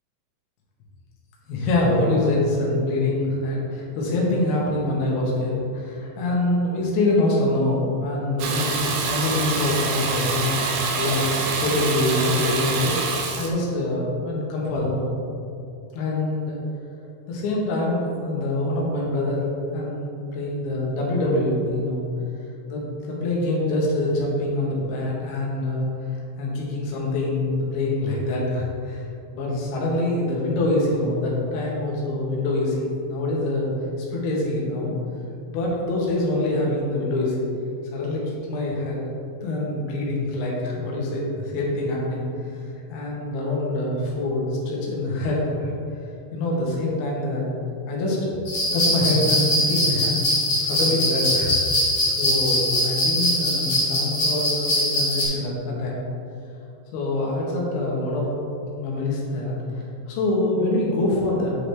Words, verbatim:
Yeah, what you said is intriguing, right? The same thing happening when I was kid, and we stayed in hostel now, and when anything was happening like you know, when totally isolated, I just uh, went come for the home, and the same time the one of my brother and playing the W W E, you know, the the play game just uh, jumping on the bat and uh, and kicking something, the playing like that. But suddenly the window A C, no, that time also window A C. Nowadays the split A C now, but those days only having the window A C. Suddenly kick my head and bleeding like what you said. The same thing happening, and around uh, four stitch in the head. You know, the same time that I just touch my head and see my hand suddenly blood. So I think uh, seventh or eighth generation at that time. So I had such a lot of memories there. So when we go for that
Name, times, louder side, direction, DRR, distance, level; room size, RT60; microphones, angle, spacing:
voice 1, 1.5-13.0 13.4-15.1 15.9-16.6 17.3-19.4 19.7-22.1 22.7-25.9 26.4-29.0 29.3-33.7 34.1-34.9 35.5-37.5 37.9-39.0 39.4-42.3 42.9-45.7 46.3-47.5 47.9-48.3 48.7-50.2 50.6-56.0 56.9-58.3 58.8-61.5, left 2 dB, 80° left, -4 dB, 3.6 m, -25 dB
Water tap faucet / Bathtub (filling or washing), 8.4-13.5, right 4 dB, 75° right, 2.5 m, -26 dB
sound 1, 48.5-55.3, left 1 dB, 55° left, 1.7 m, -22 dB
9.7 x 4.8 x 3.4 m, 2.6 s
omnidirectional pair, 5.3 m